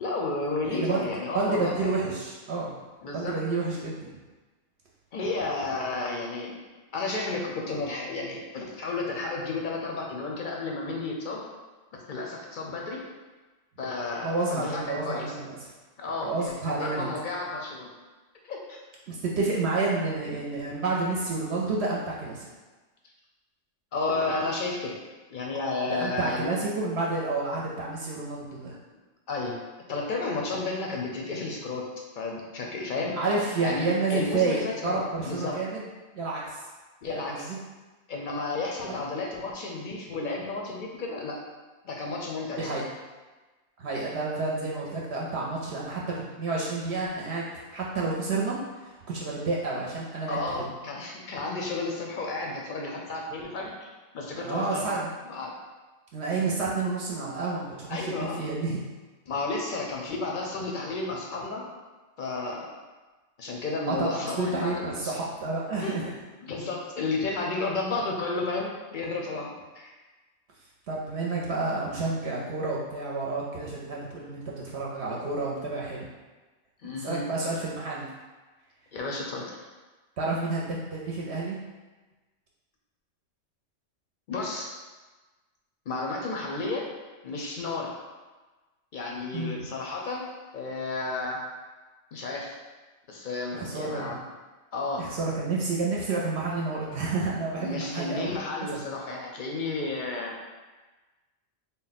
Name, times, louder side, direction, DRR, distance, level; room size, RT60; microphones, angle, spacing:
voice 1, 0.0-1.9 3.0-3.3 5.1-6.6 6.9-11.4 12.1-13.0 13.8-15.3 16.0-17.9 18.4-18.8 23.9-24.9 25.3-26.6 29.3-29.6 29.9-31.8 32.2-33.2 33.6-33.8 34.1-35.5 37.0-37.5 38.1-41.4 41.8-42.8 50.3-53.9 54.1-54.9 55.3-55.5 57.9-58.4 59.3-61.6 62.2-62.7 63.4-65.1 65.8-66.0 66.4-69.9 76.8-77.2 78.9-79.6 84.3-84.7 85.9-86.8 87.2-87.9 88.9-90.2 90.5-91.4 92.1-92.6 93.1-94.2 94.7-95.0 97.6-100.4, left 3 dB, 60° left, -1 dB, 0.5 m, -32 dB
voice 2, 0.7-1.1 1.3-2.7 3.1-4.1 14.2-15.7 16.2-17.1 19.1-22.5 25.9-28.7 33.2-35.9 36.1-36.6 37.1-37.6 38.9-39.0 42.6-42.8 43.8-50.7 54.4-55.1 56.1-58.8 63.9-66.0 70.9-76.1 76.8-78.1 80.2-81.6 89.3-89.6 93.5-94.1 95.0-98.3 98.6-98.8, right 3 dB, 65° right, -4 dB, 0.8 m, -30 dB
3.8 x 2.1 x 4.0 m, 1.2 s
omnidirectional pair, 1.3 m